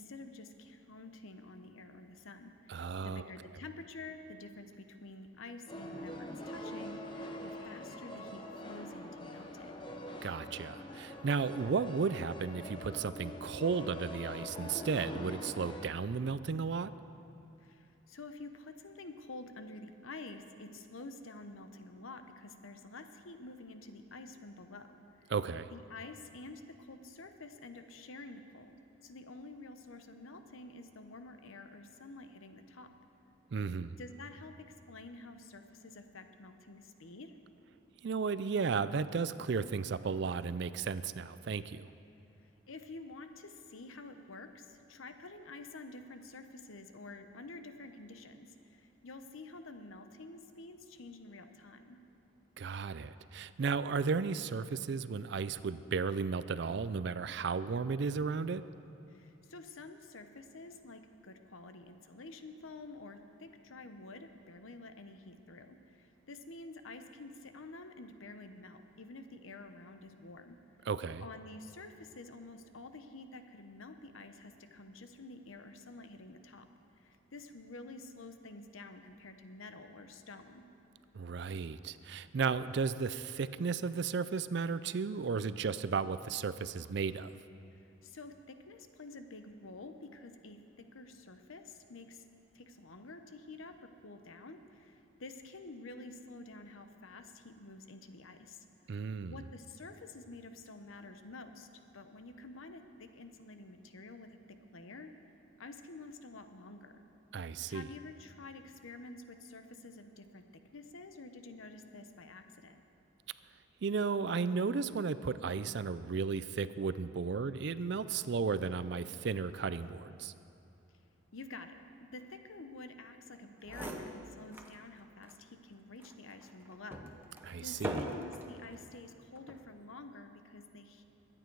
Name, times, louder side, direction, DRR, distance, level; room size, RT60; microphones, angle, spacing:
voice 1, 0.0-9.7 17.6-24.9 25.2-25.3 25.7-32.9 34.0-37.3 42.4-52.0 59.1-70.6 71.2-76.6 76.9-80.6 87.7-90.6 90.9-92.2 92.5-98.6 99.3-101.7 101.9-104.4 104.7-105.1 105.6-107.0 107.7-112.8 121.3-131.0, left 2 dB, 80° left, 8 dB, 0.9 m, -49 dB
voice 2, 2.7-3.2 10.2-16.9 25.3-25.7 33.5-34.0 38.0-41.9 52.6-58.6 70.9-71.2 81.1-87.3 98.9-99.4 107.3-107.9 113.8-120.3 127.4-128.1, right 5 dB, 55° right, 14 dB, 0.4 m, -34 dB
sound 1, 5.7-15.9, left 1 dB, 25° left, 0.8 m, -44 dB
sound 2, 123.3-123.4 123.6-124.8 125.2-125.3 126.0-128.6 129.4-129.7, right 1 dB, 10° right, 0.7 m, -42 dB
22.5 x 8.9 x 4.7 m, 2.7 s
head